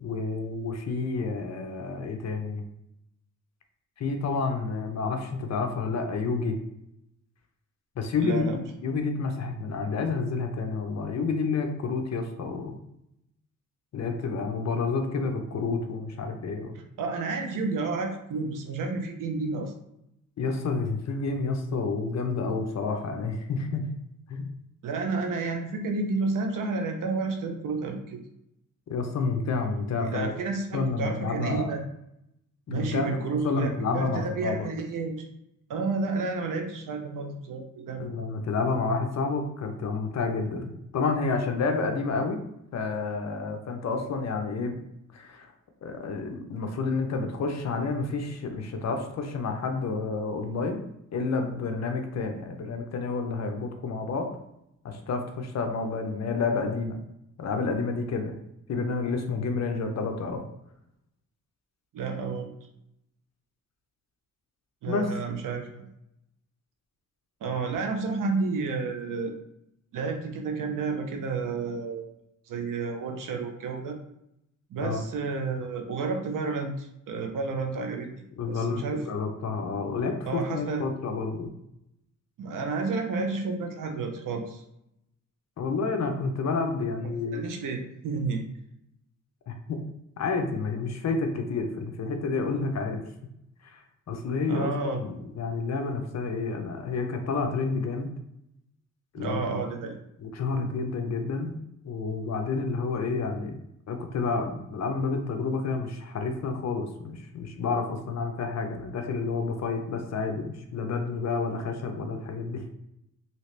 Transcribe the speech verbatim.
و- وفي آه، ايه تاني، في طبعا ما اعرفش انت تعرفها ولا لا، يوجي. بس يوجي لا لا دي، مش. يوجي دي اتمسحت من عندي، عايز انزلها تاني والله. يوجي دي اللي هي الكروت يا اسطى، و- اللي هي بتبقى مبارزات كده بالكروت ومش عارف ايه. اه انا عارف يوجي، اه عارف الكروت، بس مش عارف ان في جيم ليها اصلا. يا اسطى في جيم يا اسطى، وجامدة أوي بصراحة يعني. لا انا انا يعني فاكر يوجي دي، بس انا بصراحه لا لعبتها ولا اشتريت كروت قبل كده. يا اسطى ممتعة ممتعة فعلا، يعني في ناس خصوصا صحابي كنت لما عارفها كده ايه تلعبها. بقى، ماشي ممتعة بالكروت خصوصا لما وبتاع تلعبها الكارت مع ده بيعمل صحابك. ايه ومش... اه لا لا انا ما لعبتش حاجه خالص بصراحه في اللعبه دي. لما تلعبها مع واحد صاحبك بتبقى ممتعة جدا. طبعا هي عشان لعبة قديمة أوي، ف... فأنت أصلا يعني إيه، المفروض إن أنت بتخش عليها، مفيش مش هتعرفش تخش مع حد أونلاين إلا ببرنامج تاني. يعني برنامج تاني هو اللي هيربطكم مع بعض عشان تعرف تخش تلعب مع أونلاين، لأن هي لعبة قديمة. الألعاب القديمة دي كده، في برنامج اللي اسمه جيم رينجر ده لو تعرفه. لا برضه. لا لا بس لا مش عارف. اه لا انا بصراحه عندي آه، لعبت كده كام لعبه كده آه، زي واتشر والجو ده. اه بس آه، وجربت فالورانت. فالورانت عجبتني بس مش فالورنت عارف. جربتها، اه ولعبت اه فورتنايت حاسه. فترة برضو. انا عايز اقول لك ما لعبتش فورتنايت لحد دلوقتي خالص. والله أنا كنت بلعب ما يعني. تسالنيش ليه يعني. عادي، ما- مش فايتك كتير في في الحتة دي، أقول لك عادي. أصل هي اه أصلا يعني اللعبة نفسها إيه، أنا هي كانت طالعة ترند جامد اللي هو، اه اه دي حقيقة. واتشهرت جدا جدا. وبعدين اللي هو إيه يعني، أنا كنت بلعب بلعب من باب التجربة كده، مش حريف فيها خالص، مش مش بعرف أصلا أعمل فيها حاجة. أنا داخل اللي هو بفايت بس عادي، مش لا ببني بقى ولا خشب ولا الحاجات دي.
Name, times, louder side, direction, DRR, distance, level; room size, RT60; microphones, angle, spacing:
voice 1, 0.0-2.6 4.0-6.6 8.0-12.8 13.9-16.7 20.4-23.9 24.3-24.5 28.9-30.4 30.7-31.7 32.7-34.7 38.0-42.4 42.7-44.8 45.1-45.5 45.8-50.8 51.1-54.3 54.8-57.0 57.4-58.3 58.7-60.4 64.9-65.1 74.8-75.0 78.4-81.5 85.6-87.4 89.5-89.8 90.2-93.0 93.6-93.8 94.1-98.1 99.1-99.6 100.2-101.6 101.8-103.6 103.9-112.6, left 4 dB, 55° left, 4 dB, 0.6 m, -29 dB
voice 2, 8.2-8.6 17.0-19.7 24.8-28.2 30.0-31.8 32.7-35.3 35.7-38.1 61.9-62.5 64.8-65.9 67.4-69.3 69.9-72.0 72.5-74.0 74.7-79.0 80.3-80.8 82.4-84.6 87.3-88.4 94.5-95.0 99.2-100.0, right 4 dB, 85° right, 4 dB, 0.6 m, -31 dB
2.8 x 2.8 x 3.2 m, 0.81 s
wide cardioid pair, 115°, 31 cm